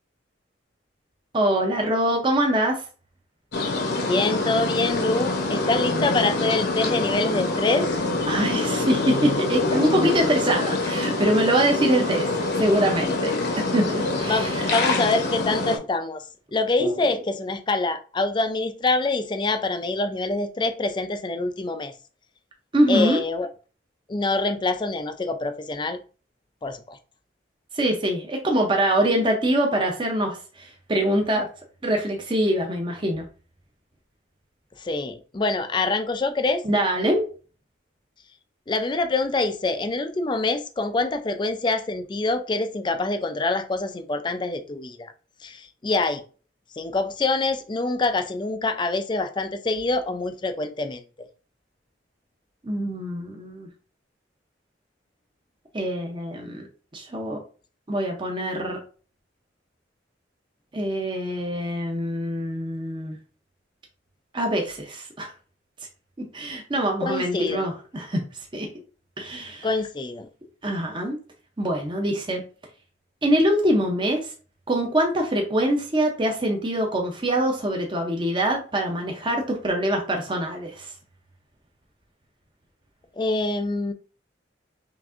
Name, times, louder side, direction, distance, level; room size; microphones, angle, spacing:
voice 1, 1.3-2.8 8.3-12.3 12.6-13.3 13.6-14.7 16.8-17.0 22.7-23.2 27.7-31.5 31.8-33.2 36.6-37.2 52.6-53.7 55.7-56.7 56.9-57.4 57.9-58.8 60.7-63.2 64.3-65.3 66.3-68.2 68.5-68.7 69.2-69.7 70.6-71.2 71.6-72.4 73.2-74.2 74.7-80.9, right 1 dB, 25° right, 0.7 m, -24 dB
sound 1, 3.5-15.8, left 2 dB, 60° left, 0.8 m, -25 dB
voice 2, 4.0-7.9 14.3-16.2 16.5-21.9 22.9-23.5 24.1-26.0 26.6-27.0 34.8-36.6 38.7-45.1 45.4-46.2 46.7-51.0 67.0-67.6 69.6-70.3 83.2-83.9, left 3 dB, 25° left, 0.4 m, -25 dB
5.8 x 2.6 x 2.5 m
head